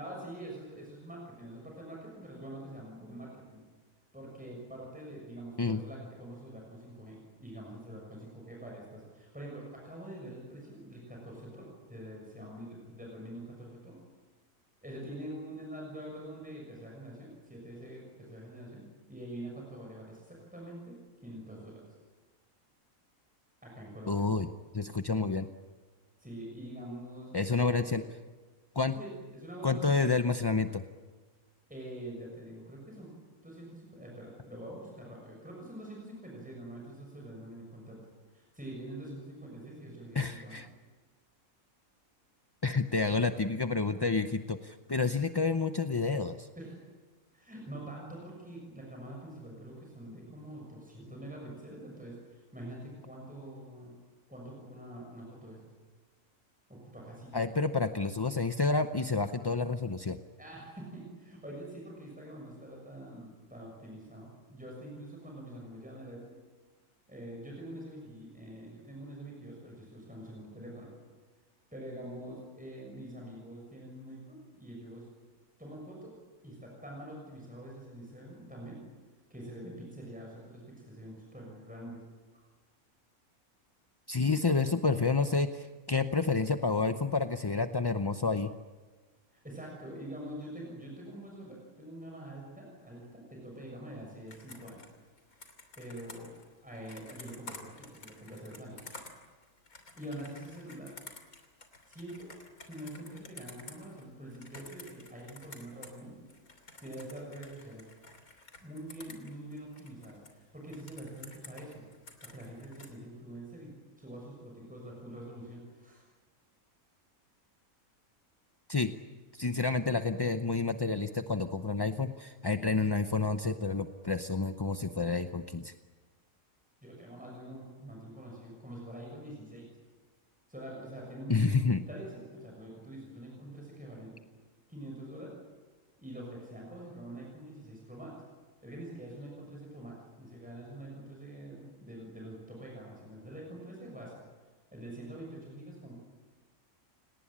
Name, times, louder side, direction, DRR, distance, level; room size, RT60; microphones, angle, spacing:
voice 1, 0.0-3.6 4.1-14.0 14.8-21.8 23.6-24.3 26.2-27.9 29.0-30.1 31.7-33.1 33.4-38.0 38.3-40.6 46.5-46.8 47.3-53.9 54.3-55.6 56.7-57.3 60.4-66.2 67.1-70.9 71.7-75.1 75.6-76.1 76.4-78.8 79.3-82.0 82.3-82.4 89.4-94.8 95.3-95.4 95.8-96.3 96.6-98.9 99.9-100.9 101.9-102.3 102.6-106.2 106.8-107.9 108.6-111.9 112.2-116.0 126.8-129.7 130.5-134.2 134.7-135.3 136.0-138.2 138.6-144.2 144.7-146.0, right 1 dB, 5° right, -2 dB, 6.6 m, -45 dB
voice 2, 24.1-24.5 24.7-25.5 27.3-28.0 28.7-29.0 29.6-30.8 40.1-40.7 42.6-46.5 57.3-60.2 84.1-88.5 118.7-118.9 119.3-125.7 131.3-131.8, left 4 dB, 25° left, 8 dB, 0.5 m, -29 dB
Computer keyboard, 94.3-106.0 106.3-110.3 110.7-112.9, left 3 dB, 80° left, 3.6 m, -51 dB
29.5 x 19.0 x 8.7 m, 1.3 s
omnidirectional pair, 1.5 m